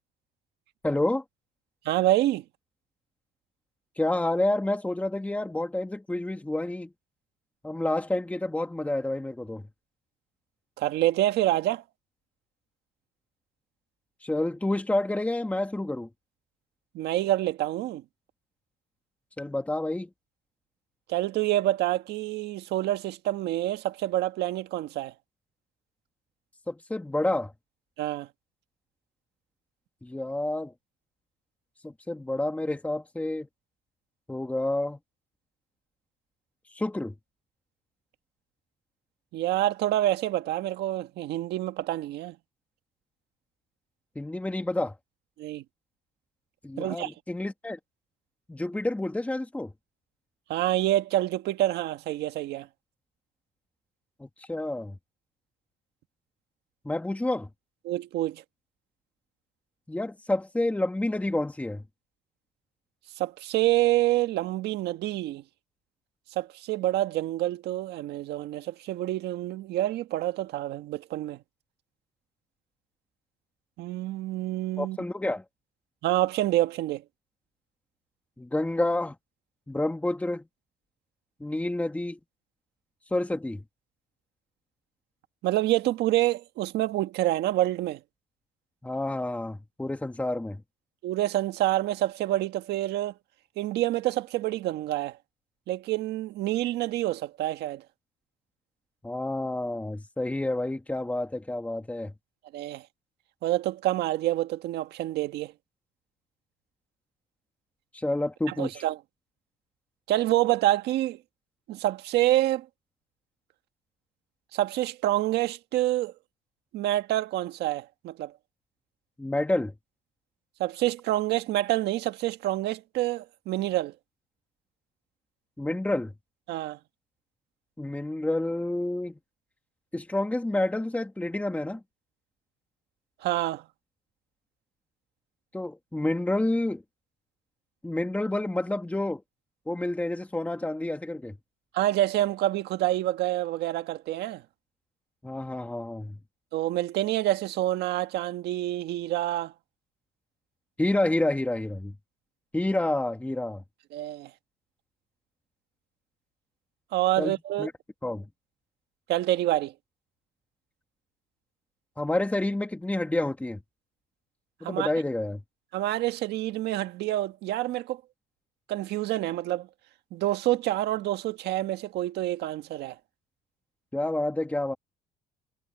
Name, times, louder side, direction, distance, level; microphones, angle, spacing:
voice 1, 0.8-1.2 4.0-6.9 7.6-9.7 14.2-16.1 19.4-20.1 26.7-27.5 30.0-30.7 31.8-33.5 34.3-35.0 36.8-37.1 44.2-44.9 46.6-47.8 48.5-49.7 54.2-55.0 56.8-57.5 59.9-61.8 74.8-75.4 78.4-79.1 79.7-80.4 81.4-82.2 83.1-83.6 88.8-90.6 99.0-102.1 107.9-108.8 119.2-119.7 125.6-126.1 127.8-129.2 129.9-131.8 135.5-136.8 137.8-139.2 139.7-141.4 145.2-146.2 150.8-151.9 152.5-153.6 157.2-157.7 158.0-158.3 162.0-163.6 164.6-165.4 173.9-174.8, left 1 dB, 10° left, 2.3 m, -29 dB
voice 2, 1.8-2.4 10.8-11.8 16.9-18.0 21.1-25.1 28.0-28.3 39.3-42.3 45.4-45.6 46.8-47.1 50.5-52.7 57.8-58.4 63.2-65.4 66.3-71.4 73.8-75.0 76.0-77.0 85.4-88.0 91.0-93.1 93.6-95.2 95.7-97.8 102.5-102.8 103.4-105.5 108.6-109.0 110.1-111.2 111.7-112.6 114.5-116.1 116.7-118.3 120.6-123.9 126.5-126.8 133.2-133.6 141.7-144.4 146.5-149.5 153.9-154.3 156.9-157.7 159.1-159.7 164.6-164.9 165.7-168.0 168.7-169.7 170.1-173.0, right 15 dB, 80° right, 1.6 m, -27 dB
cardioid pair, 110°, 17 cm